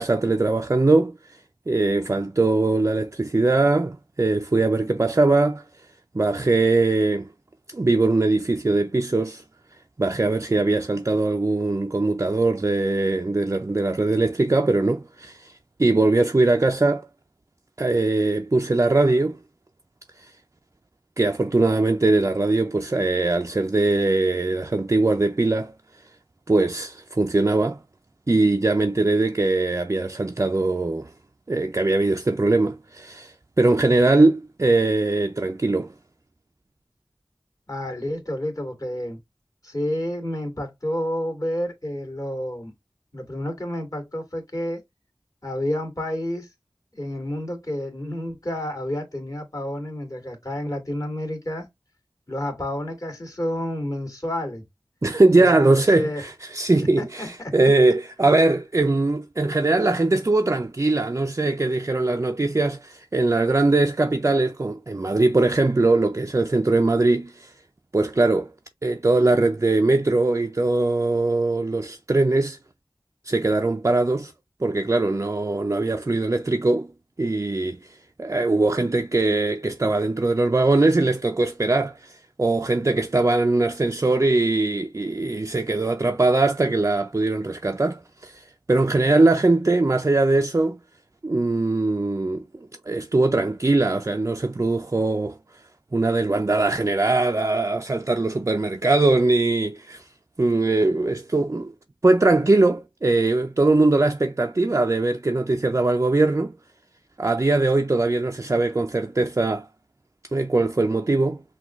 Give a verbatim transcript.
teletrabajando, eh, faltó la electricidad, eh, fui a ver qué pasaba, bajé, vivo en un edificio de pisos, bajé a ver si había saltado algún conmutador de, de la, de la red eléctrica, pero no. Y volví a subir a casa, eh, puse la radio, que afortunadamente de la radio, pues eh, al ser de las antiguas de pila, pues funcionaba y ya me enteré de que había saltado, eh, que había habido este problema. Pero en general, eh, tranquilo. Ah, listo, listo, porque sí me impactó ver, eh, lo, lo primero que me impactó fue que había un país en el mundo que nunca había tenido apagones, mientras que acá en Latinoamérica los apagones casi son mensuales. Ya lo sé, Entonces, sí. Eh, a ver, en, en general la gente estuvo tranquila, no sé qué dijeron las noticias en las grandes capitales, como en Madrid, por ejemplo, lo que es el centro de Madrid, pues claro, eh, toda la red de metro y todos los trenes se quedaron parados porque, claro, no, no había fluido eléctrico y eh, hubo gente que, que estaba dentro de los vagones y les tocó esperar. O gente que estaba en un ascensor y, y- y se quedó atrapada hasta que la pudieron rescatar. Pero en general la gente, más allá de eso, mm, estuvo tranquila, o sea, no se produjo una desbandada general a asaltar los supermercados, ni mm, eh, esto fue tranquilo, eh, todo el mundo la expectativa de ver qué noticias daba el gobierno. A día de hoy todavía no se sabe con certeza eh, cuál fue el motivo,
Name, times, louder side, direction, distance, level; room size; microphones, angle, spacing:
voice 1, 0.0-1.4 1.7-5.6 6.1-7.3 7.7-9.4 10.0-17.1 17.8-19.4 20.2-20.3 21.2-25.7 26.5-27.8 28.3-31.1 31.5-35.9 55.0-67.5 67.9-68.5 68.8-72.6 73.2-74.3 74.6-76.9 77.2-90.8 91.2-95.6 95.9-100.1 100.4-101.7 102.0-106.5 107.2-109.7 110.3-111.4, right 2 dB, 35° right, 0.4 m, -21 dB
voice 2, 37.7-39.2 39.6-42.7 43.1-44.8 45.4-46.5 46.9-51.7 52.3-54.6 55.3-56.2 57.0-57.5, left 1 dB, 40° left, 2.0 m, -30 dB
5.9 x 2.3 x 3.0 m
wide cardioid pair, 45°, 9 cm